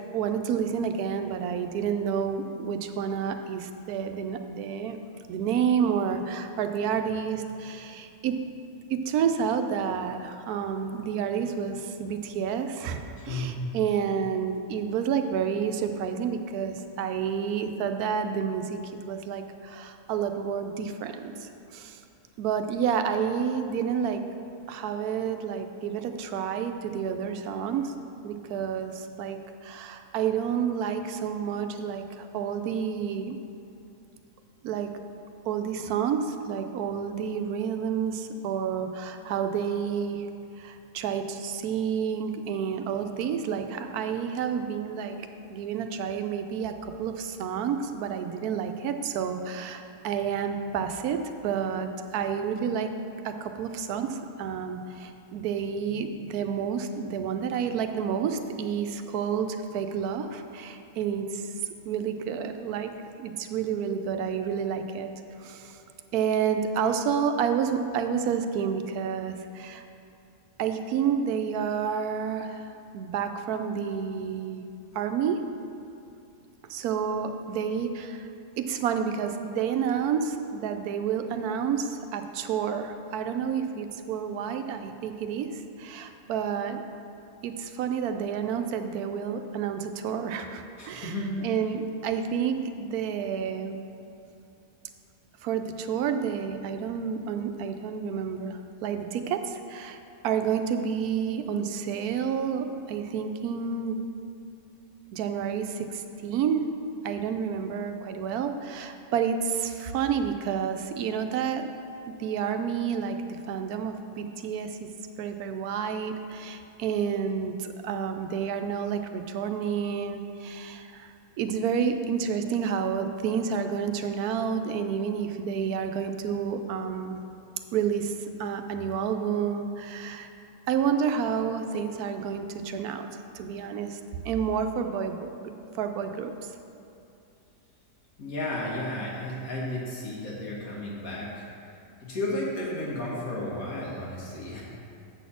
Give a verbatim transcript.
I wanted to listen again, but I didn't know which one is the the, the, the name or, or the artist. It it turns out that um, the artist was B T S, and it was like very surprising because I thought that the music it was like a lot more different. But yeah, I didn't like have it like give it a try to the other songs because like I don't like so much like all the like all the songs, like all the rhythms or how they try to sing and all of this. Like I have been like giving a try maybe a couple of songs, but I didn't like it, so I am past it. But I really like a couple of songs. Um, they the most the one that I like the most is called Fake Love, and it's really good. Like it's really really good. I really like it. And also I was I was asking because I think they are back from the army. So they it's funny because they announced that they will announce a tour. I don't know if it's worldwide, I think it is, but it's funny that they announced that they will announce a tour. Mm-hmm. And I think the for the tour, the I don't I don't remember, like the tickets are going to be on sale, I think in January sixteenth. I don't remember quite well, but it's funny because you know that the army, like the fandom of B T S is very very wide, and um, they are now like returning. It's very interesting how things are going to turn out, and even if they are going to um, release uh, a new album, I wonder how things are going to turn out, to be honest, and more for boy for boy groups. Yeah, yeah, I, I did see that they're coming back. It feels like they've been gone for a while, honestly.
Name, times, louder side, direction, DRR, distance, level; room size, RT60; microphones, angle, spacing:
voice 1, 0.1-5.0 5.3-8.4 8.9-18.8 19.1-22.0 22.4-24.2 24.7-27.9 28.2-33.4 34.6-34.9 35.4-40.3 40.6-45.2 45.5-52.9 53.2-61.5 61.9-62.9 63.2-65.1 65.4-65.8 66.1-69.8 70.6-74.6 74.9-75.4 76.6-78.3 78.6-86.8 87.4-93.8 95.4-100.0 100.2-104.0 105.1-106.6 107.0-111.7 112.2-114.9 115.2-127.2 127.7-130.3 130.7-133.1 133.3-134.0 134.2-135.5 135.8-136.3, right 7 dB, 85° right, 7 dB, 1.1 m, -29 dB
voice 2, 13.2-13.5 90.8-91.3 138.2-141.4 142.0-144.6, left 1 dB, 65° left, -5 dB, 2.0 m, -33 dB
7.7 x 4.2 x 6.9 m, 2.7 s
omnidirectional pair, 1.6 m